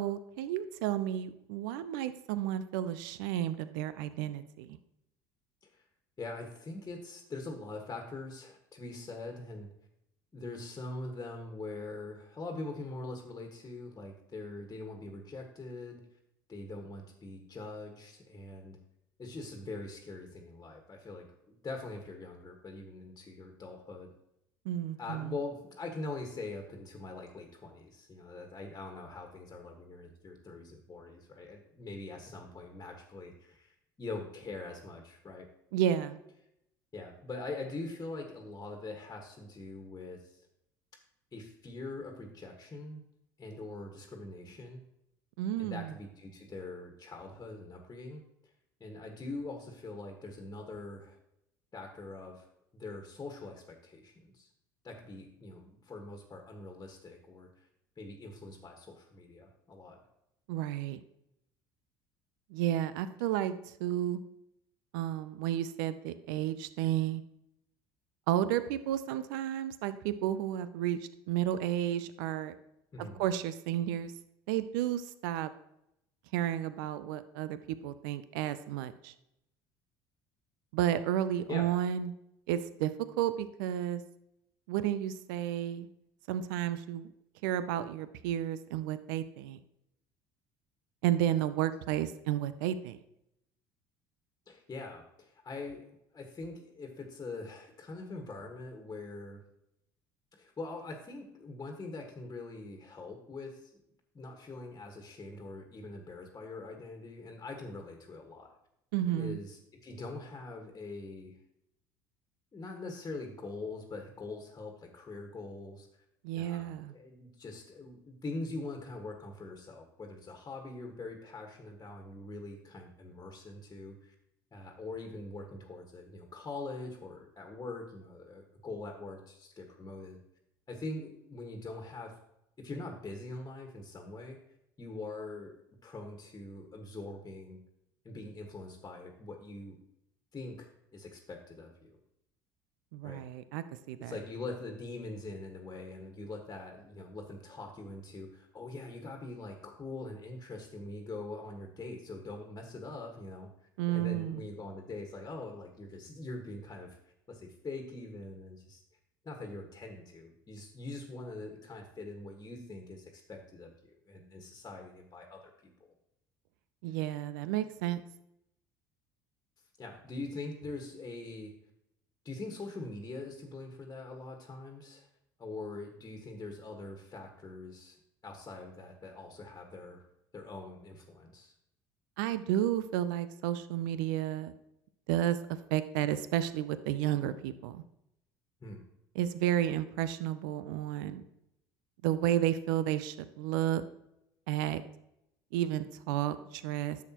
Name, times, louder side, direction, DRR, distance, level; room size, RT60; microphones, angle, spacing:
voice 1, 0.0-4.8 24.7-25.4 35.7-36.2 45.4-46.0 60.5-61.0 62.5-64.2 64.9-67.2 68.3-71.0 71.3-72.6 73.0-74.1 74.5-75.5 76.3-79.1 80.7-82.1 82.5-82.9 83.2-84.0 84.7-85.9 86.3-87.1 87.4-89.6 91.0-93.0 108.9-109.4 116.2-116.9 142.9-144.2 153.8-154.4 166.8-168.0 182.2-184.5 185.1-187.8 189.1-191.2 192.0-193.8 194.5-194.8 195.5-197.0, right 12 dB, 75° right, 13 dB, 0.5 m, -32 dB
voice 2, 6.2-9.7 10.3-16.0 16.5-18.8 19.2-24.1 25.0-35.5 36.9-40.4 41.3-43.0 43.4-44.8 45.6-48.2 48.8-51.2 51.7-52.4 52.7-54.5 54.8-57.7 58.0-60.0 72.9-73.2 81.5-81.7 94.5-99.4 100.3-103.8 104.1-108.5 109.1-111.4 112.5-115.9 116.3-124.1 124.5-130.2 130.7-132.1 132.6-134.4 134.8-135.6 135.8-137.6 138.0-139.8 140.3-142.0 143.0-143.2 144.0-153.5 153.9-157.0 157.3-158.8 159.2-165.7 167.0-167.1 169.8-171.5 172.2-175.1 175.4-178.0 178.2-180.0 180.3-181.5 188.6-188.8, left 2 dB, 30° left, 2 dB, 1.6 m, -43 dB
10.5 x 7.2 x 3.0 m, 0.81 s
hypercardioid pair, 70°, 11 cm